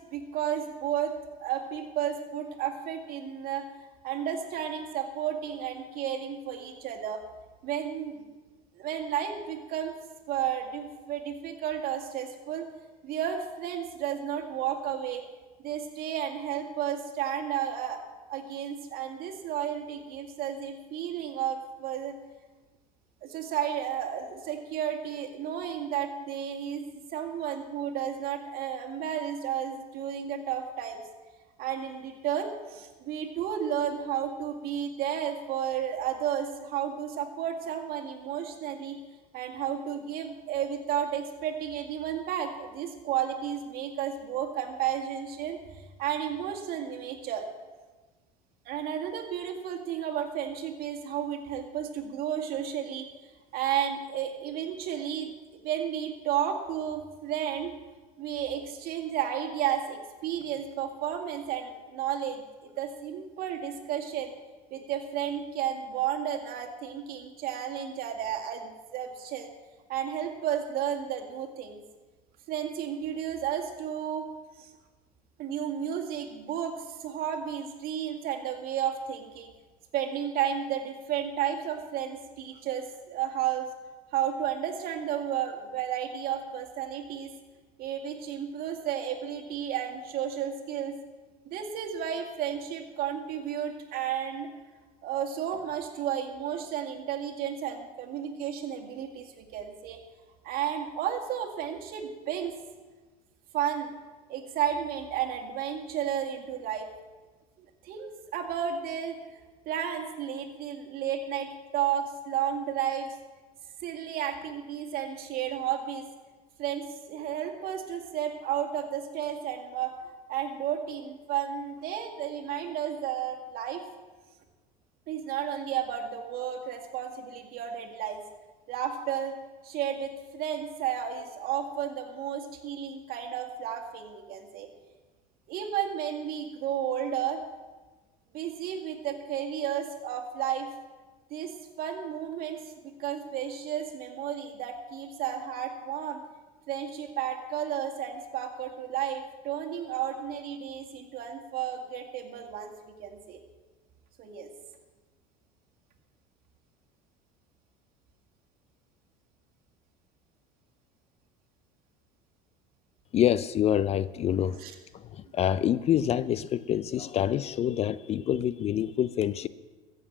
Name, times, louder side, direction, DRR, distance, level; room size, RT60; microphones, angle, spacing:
voice 1, 0.1-1.1 1.4-3.7 4.0-7.2 7.6-8.2 8.8-9.9 10.3-12.7 13.0-15.2 15.6-18.0 18.3-22.2 23.2-31.0 31.6-39.0 39.3-47.5 48.7-53.1 53.5-57.7 58.2-62.4 62.8-64.3 64.7-69.5 69.9-71.8 72.5-74.3 74.6-74.7 75.4-79.5 79.9-83.7 84.1-87.3 87.8-90.9 91.5-94.5 95.0-100.0 100.4-102.5 103.5-103.9 104.3-106.9 107.8-109.2 109.7-113.2 113.8-116.0 116.6-123.8 125.1-128.2 128.7-129.4 129.6-134.7 135.5-137.4 138.3-140.7 141.3-146.2 146.7-153.4 154.2-154.5 164.6-164.7, right 9 dB, 55° right, 2 dB, 2.1 m, -32 dB
voice 2, 163.1-164.6 164.9-169.5, left 10 dB, 35° left, 17 dB, 0.4 m, -26 dB
14.5 x 7.4 x 7.3 m, 1.3 s
supercardioid pair, 110°, 18 cm